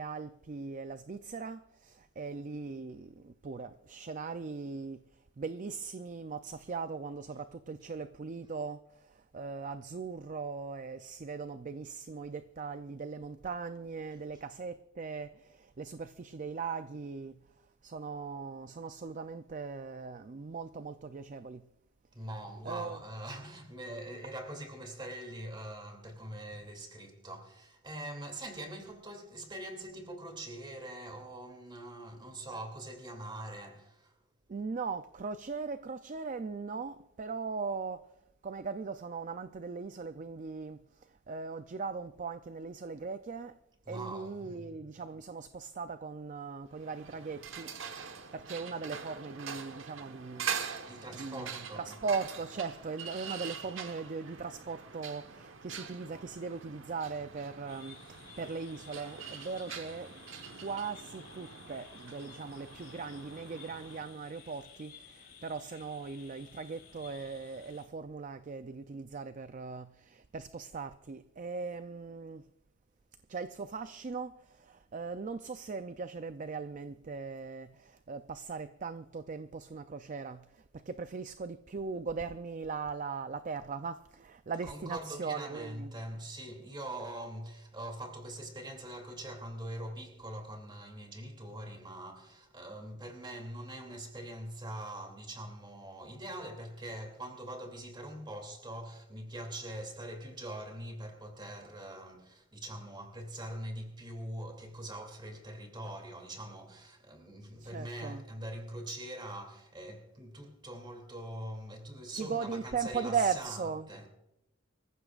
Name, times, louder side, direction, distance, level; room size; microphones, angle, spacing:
voice 1, 0.0-5.0 5.4-17.3 17.8-21.7 22.3-23.0 34.5-38.1 38.4-40.8 41.3-43.5 43.9-50.6 51.1-60.1 60.6-72.4 73.3-85.9 107.6-108.2 112.1-113.9, right 5 dB, 40° right, 0.4 m, -39 dB
voice 2, 22.1-34.1 43.8-44.7 50.9-52.0 84.6-114.1, right 1 dB, 20° right, 2.7 m, -43 dB
sound 1, 46.7-64.2, right 7 dB, 65° right, 1.2 m, -44 dB
sound 2, 57.7-67.9, left 6 dB, 50° left, 3.3 m, -55 dB
25.0 x 15.0 x 2.4 m
head